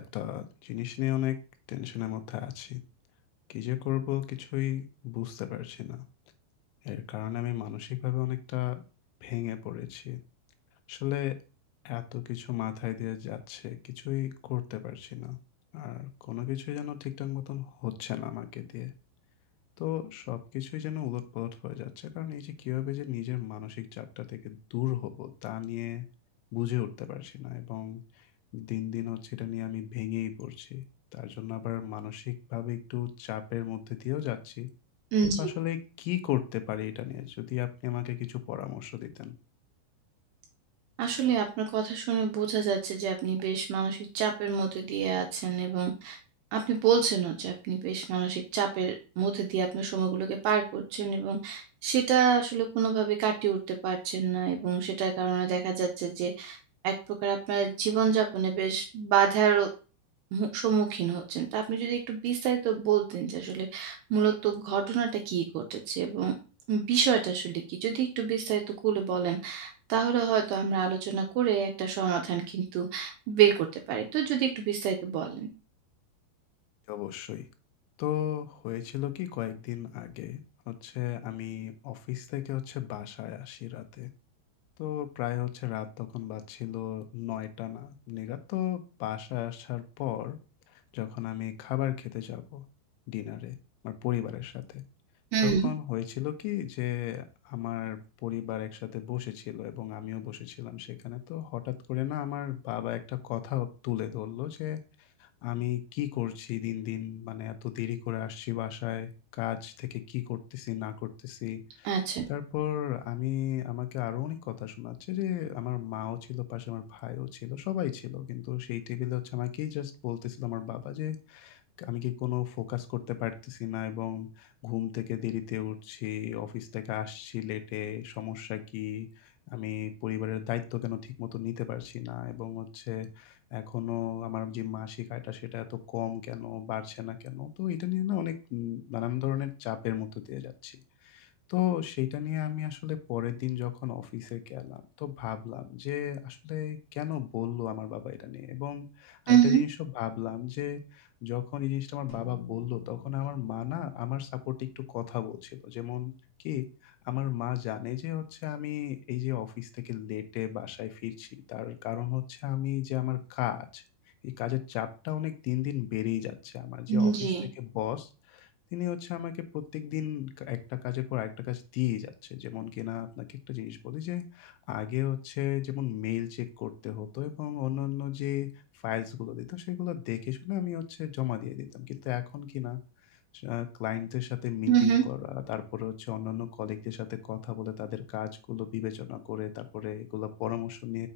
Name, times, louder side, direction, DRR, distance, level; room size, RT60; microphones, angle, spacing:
voice 1, 0.0-1.4 1.7-2.8 3.5-6.0 6.8-8.8 9.2-10.2 10.9-11.4 11.9-15.4 15.7-18.9 19.8-26.1 26.5-28.3 28.5-30.8 31.1-34.7 35.4-39.3 76.9-77.5 78.0-84.1 84.8-90.4 90.7-92.6 93.1-93.6 93.8-94.8 95.4-104.8 105.2-111.9 112.3-156.1 156.4-163.8 164.2-167.3 167.6-178.5 178.7-182.8 183.3-191.1, left 14 dB, 90° left, 9 dB, 3.1 m, -34 dB
voice 2, 35.1-35.5 41.0-46.2 46.5-56.6 56.8-56.9 57.2-59.7 60.3-66.3 66.7-75.5 95.3-95.7 111.9-112.2 149.3-149.6 166.9-167.5 184.7-185.0, right 7 dB, 85° right, 4 dB, 2.4 m, -27 dB
sound 1, 152.1-156.7, left 9 dB, 55° left, 2.2 m, -47 dB
6.6 x 5.6 x 2.7 m, 0.34 s
omnidirectional pair, 5.3 m